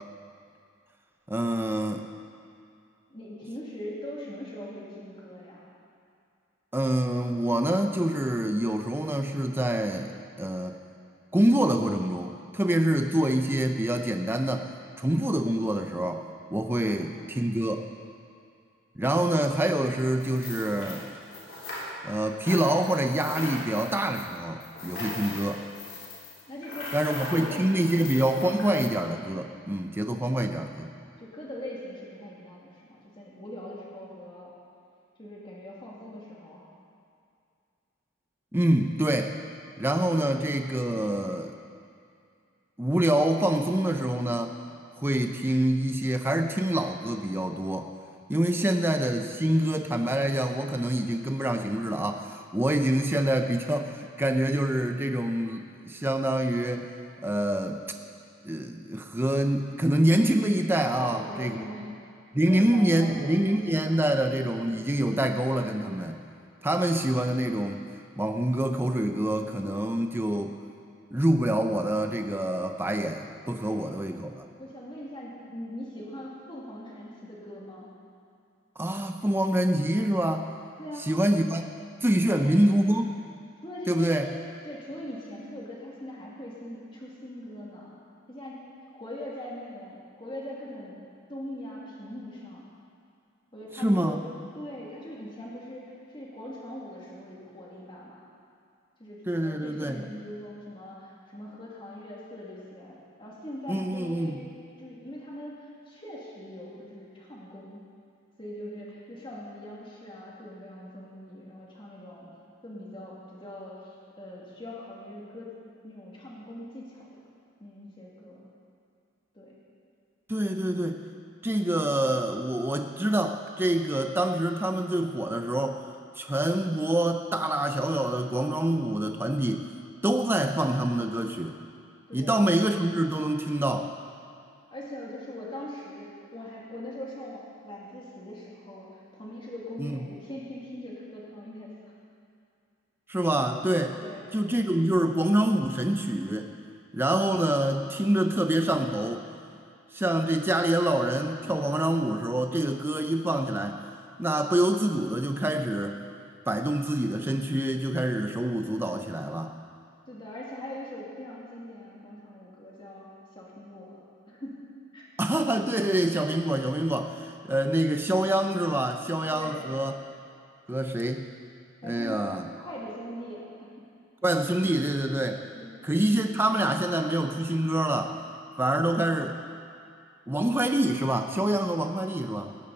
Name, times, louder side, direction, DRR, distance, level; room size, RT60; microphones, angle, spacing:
voice 1, 1.3-2.0 6.7-10.1 10.4-10.8 11.3-14.7 15.0-16.3 16.5-17.9 19.0-21.0 22.0-25.6 26.9-30.9 38.5-39.4 39.8-41.5 42.8-44.5 45.0-47.9 48.3-56.9 57.2-57.8 58.4-61.6 62.3-66.2 66.6-67.8 68.2-70.6 71.1-74.5 78.8-80.5 81.1-83.1 83.9-84.3 93.8-94.2 99.3-100.0 103.7-104.3 120.3-121.1 121.4-125.8 126.2-129.7 130.0-131.6 132.1-133.9 139.8-140.0 143.1-144.0 144.3-146.5 146.9-149.2 149.9-153.8 154.2-156.0 156.5-159.5 165.2-169.9 170.7-171.3 171.9-172.4 174.2-175.5 175.8-178.2 178.6-179.3 180.3-182.5, right 1 dB, 10° right, 5 dB, 0.6 m, -26 dB
voice 2, 3.1-5.6 16.8-17.4 26.5-28.0 31.2-34.5 35.2-36.7 40.1-40.3 48.5-48.8 60.9-62.0 62.5-63.6 73.6-73.8 74.6-77.9 80.8-81.2 82.2-82.5 83.6-84.4 84.6-88.0 88.3-88.6 88.9-90.9 91.3-92.7 93.5-94.2 94.5-98.2 99.0-104.4 104.8-107.9 108.4-112.3 112.6-115.5 115.8-117.2 117.6-118.5 119.3-119.6 132.1-132.4 134.7-141.9 144.0-144.3 160.1-163.1 163.3-164.6 164.9-165.1 169.3-169.7 171.8-172.3 172.6-173.8 175.5-175.9 178.8-179.3, left 1 dB, 25° left, -5 dB, 2.5 m, -41 dB
sound 1, 20.2-22.1 22.4-28.9, left 2 dB, 50° left, 3.8 m, -39 dB
17.5 x 14.0 x 4.1 m, 2.4 s
head